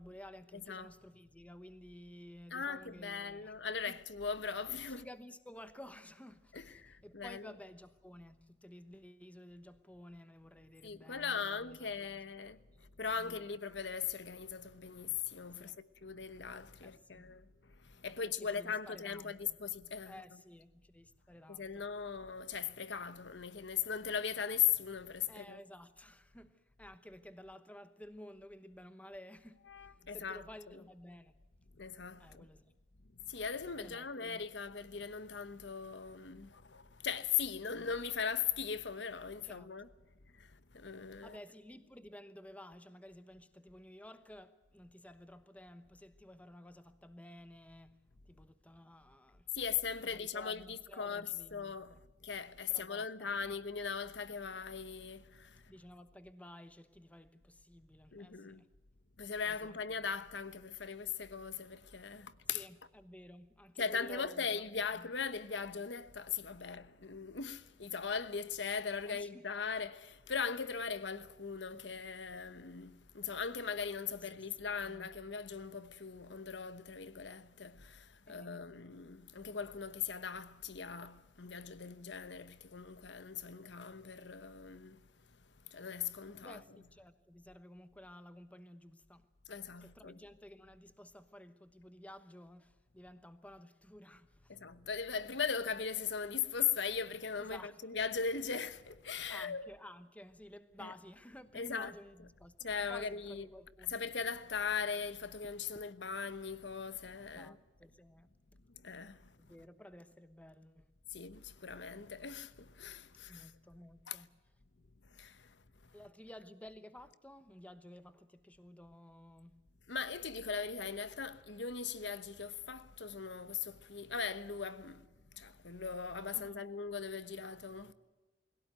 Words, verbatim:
boreale anche in fisica esatto. astrofisica, quindi Ah, diciamo che che bello. Allora è tuo proprio. ci capisco qualcosa. E poi Bello. vabbè, Giappone, tutte le, le isole del Giappone me le vorrei vedere Sì, quello bene. anche, però anche lì proprio deve essere organizzato benissimo, Sì, forse più degli altri, eh sì. perché... E poi ci Sì, ci vuole devi tanto stare tempo a tanto. Eh disposizione, sì, ci devi stare se tanto. no, cioè è sprecato, non è che ness- non te lo vieta nessuno per Eh, sprecato. esatto. Eh, anche perché è dall'altra parte del mondo, quindi bene o male, se te lo fai, te lo Esatto, fai bene. Eh, esatto. quello sì. Sì, ad esempio già in Vabbè, sì. America, per dire non tanto... mm, Cioè sì, non, non mi farà schifo, però insomma... Certo. eh, Vabbè, sì, lì pure dipende dove vai, cioè magari se vai in città tipo New York non ti serve troppo tempo, se ti vuoi fare una cosa fatta bene, tipo tutta una, Sì, è sempre, una diciamo, il ristorazione, ci devi mettere. discorso che eh, Però siamo poi, lontani, quindi una volta che vai... dici una volta che vai cerchi di fare il più possibile. Eh Mhm. sì, Puoi sapere la sì. compagnia adatta anche per fare queste cose, perché... Sì, è vero, anche Cioè, tante volte quello... il via- il problema del viaggio non è... ta- sì, vabbè, mm, i soldi, eccetera, Eh sì, organizzare, però anche trovare qualcuno che... mm, insomma, anche magari, non so, per l'Islanda, che è un viaggio un po' più on the road, tra virgolette, mhm, ehm, anche qualcuno che si adatti a un viaggio del genere, perché comunque, non so, in camper, ehm, cioè non è Beh scontato. sì, certo, ti serve comunque la, la compagnia giusta. Se Esatto. trovi gente che non è disposta a fare il tuo tipo di viaggio, diventa un po' una tortura. Esatto, eh, prima devo capire se sono disposta io perché non ho mai fatto un Esatto, viaggio del genere. anche, anche, sì, le Eh, basi, prima sono Esatto, disposta. cioè Poi se trovi magari qualcuno. saperti adattare, il fatto che non ci sono i bagni, cose. Esatto, sì, è Eh, vero, però deve essere bello, sì, sicuramente. molto, molto. E altri viaggi belli che hai fatto? Un viaggio che hai fatto e ti è piaciuto? Ma io ti dico la verità, in realtà gli unici viaggi che ho fatto sono questo qui, vabbè, lui, cioè quello abbastanza lungo dove ho girato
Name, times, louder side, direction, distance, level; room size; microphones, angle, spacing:
voice 1, 0.0-3.5 3.9-4.0 4.9-12.2 13.1-13.5 15.6-15.8 16.8-17.3 18.0-19.6 20.0-21.8 25.3-31.4 32.2-32.7 33.8-34.5 39.4-39.7 41.2-48.0 48.3-49.5 50.0-52.0 52.7-53.6 55.7-58.7 59.4-59.8 62.5-64.7 64.9-65.1 69.0-69.5 74.3-74.4 74.8-75.1 78.3-78.6 86.4-89.3 89.8-94.6 97.5-97.7 99.3-102.5 102.9-103.9 107.3-108.3 109.4-110.9 113.3-114.4 115.9-119.6 126.3-126.6, left 1 dB, 10° left, 1.0 m, -54 dB
voice 2, 0.5-0.9 2.5-5.1 6.5-7.5 10.8-20.2 21.5-25.6 29.7-30.8 31.7-32.5 33.2-39.9 40.3-41.4 49.5-55.7 58.1-58.6 59.2-62.7 63.8-86.6 89.5-90.2 94.5-99.7 100.8-100.9 101.5-101.9 102.6-103.5 103.9-107.6 108.7-109.4 111.1-113.5 114.1-114.2 115.0-115.9 119.9-127.9, left 6 dB, 75° left, 1.1 m, -39 dB
22.0 x 17.0 x 9.2 m
head